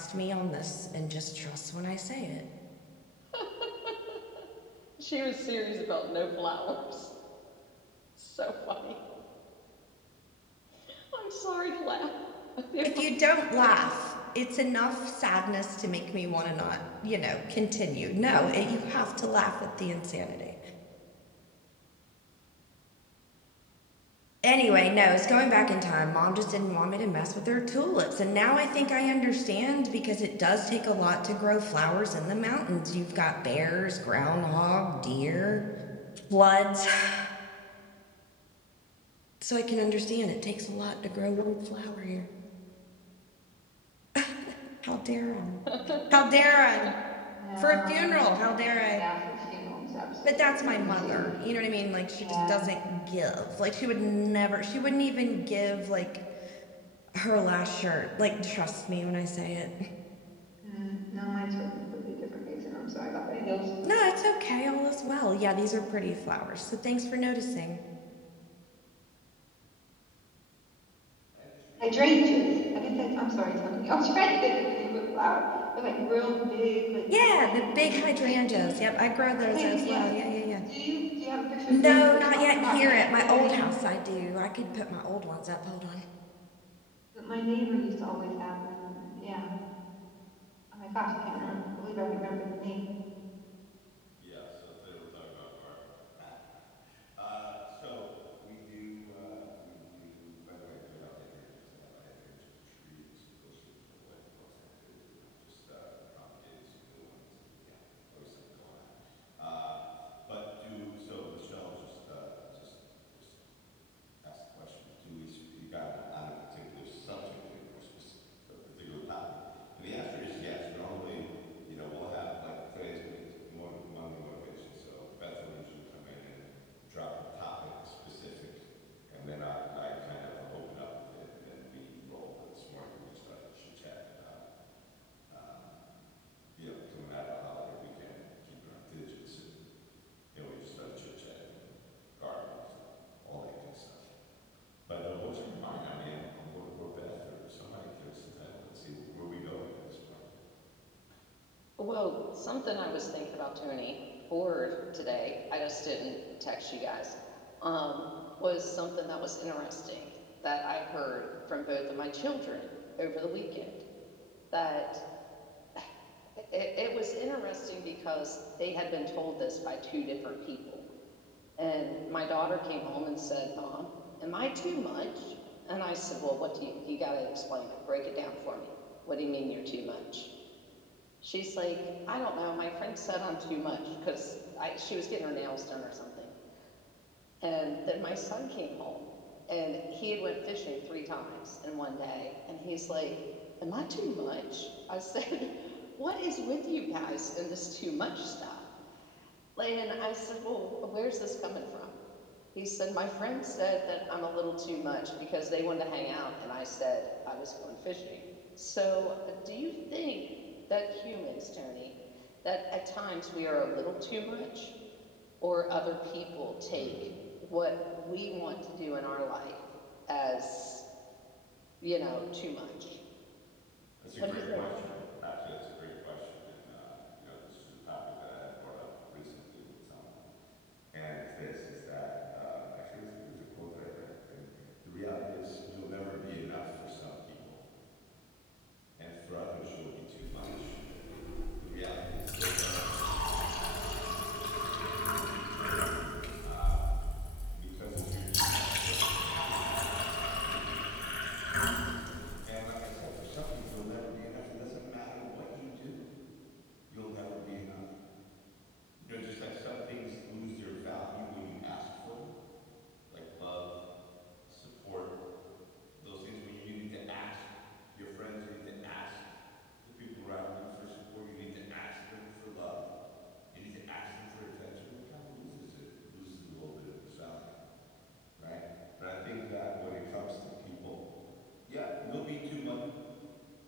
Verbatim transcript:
Trust me on this and just trust when I say it. She was serious about no flowers. So funny. I'm sorry to laugh. If you don't laugh, it's enough sadness to make me want to not, you know, continue. No, it, you have to laugh at the insanity. Anyway, no, it's going back in time. Mom just didn't want me to mess with her tulips. And now I think I understand, because it does take a lot to grow flowers in the mountains. You've got bears, groundhog, deer, floods. So I can understand it takes a lot to grow one flower here. How dare I? How dare I? For a funeral, how dare I? Yeah, for funerals, absolutely. But that's my mother, you know what I mean? Like, she just yeah. doesn't give. Like, she would never, she wouldn't even give, like, her last shirt. Like, trust me when I say it. Mm, no, mine's for a completely different reason. I'm sorry about that. No, it's okay, all is well. Yeah, these are pretty flowers, so thanks for noticing. Hydrangeas. I guess that's, I'm sorry, something else. I was trying to think of the name of the flower. They're like real big. Like, yeah, the big hydrangeas. Yep, I grow those as well. Yeah, yeah, yeah. Do you, do you have a picture? No, not yet here at my old house. I do. I could put my old ones up. Hold on. But my neighbor used to always have them. Yeah. Oh my gosh, I can't remember. I believe I remember the name. Yeah, so that's what we're talking about, Mark. uh, so we do. Uh, Well, something I was thinking about, Tony, for today, I just didn't text you guys, um, was something that was interesting that I heard from both of my children over the weekend. That it, it was interesting because they had been told this by two different people. And my daughter came home and said, Mom, am I too much? And I said, well, what do you, you gotta explain it, break it down for me. What do you mean you're too much? She's like, I don't know, my friend said I'm too much, because she was getting her nails done or something. And then my son came home, and he had went fishing three times in one day, and he's like, am I too much? I said, what is with you guys and this too much stuff? And I said, well, where's this coming from? He said, my friend said that I'm a little too much because they wanted to hang out, and I said I was going fishing. So do you think that humans, Tony, that at times we are a little too much, or other people take what we want to do in our life as, you know, too much? That's a what great question. Actually, that's a great question. And, uh, you know, this is a topic that I had brought up recently with someone. And it's this, is that, uh, actually, it was a quote that I read. And the reality is, you'll never be enough for some people. And for others, you'll be too much. The reality is,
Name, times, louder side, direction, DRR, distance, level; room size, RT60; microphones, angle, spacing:
voice 1, 0.0-2.4 13.0-13.9 14.3-20.5 24.4-35.7 36.3-37.3 39.4-42.2 44.1-44.3 44.8-45.6 46.1-46.9 47.6-49.0 50.2-56.1 56.5-56.6 57.1-59.9 63.8-67.8 77.1-80.7 81.7-86.0, left 2 dB, 50° left, 7 dB, 1.3 m, -27 dB
voice 2, 3.3-4.5 5.0-7.1 8.2-9.0 10.7-12.1 12.6-13.3 45.7-46.9 151.8-154.0 154.3-158.1 158.4-160.2 160.4-162.7 163.0-163.7 164.5-165.0 165.7-165.9 166.4-170.8 171.6-173.9 174.2-175.4 175.7-178.7 179.1-180.3 181.2-186.3 187.4-189.0 189.5-193.1 193.6-198.6 198.9-199.3 199.6-202.0 202.6-208.2 208.6-210.2 210.7-214.7 215.4-217.1 217.4-219.6 220.1-220.8 221.8-223.0 224.2-224.6, equal, 20° left, 1 dB, 2.0 m, -36 dB
voice 3, 47.4-48.1 48.9-51.2 52.2-52.7 60.6-63.7 71.8-77.1 77.4-77.9 78.5-78.6 79.4-80.1 80.7-83.5 87.1-89.6 90.7-92.9, right 1 dB, ahead, -5 dB, 5.5 m, -31 dB
voice 4, 71.3-72.2 72.5-72.9 78.6-79.2 91.4-91.6 94.2-95.9 96.2-98.0 98.4-107.8 108.1-112.7 113.1-113.3 114.2-118.1 118.5-121.2 121.7-126.4 126.9-128.7 129.1-134.4 135.3-135.8 136.6-139.6 140.3-141.7 142.2-142.8 143.2-144.1 144.9-150.3 216.7-217.0 224.0-230.2 230.9-237.6 239.0-240.8 241.6-243.3 245.5-245.8 246.4-246.9 247.5-251.0 252.5-256.0 256.9-257.8 259.0-262.3 263.1-263.8 264.5-265.1 266.0-267.5 267.9-269.4 270.0-272.8 273.5-277.5 278.4-278.6 279.0-281.0 281.7-282.8, equal, 80° left, -4 dB, 6.0 m, -45 dB
Chink clink, 240.2-253.8, left 1 dB, 65° left, 3.6 m, -35 dB
26.5 x 19.5 x 5.6 m, 2.5 s
head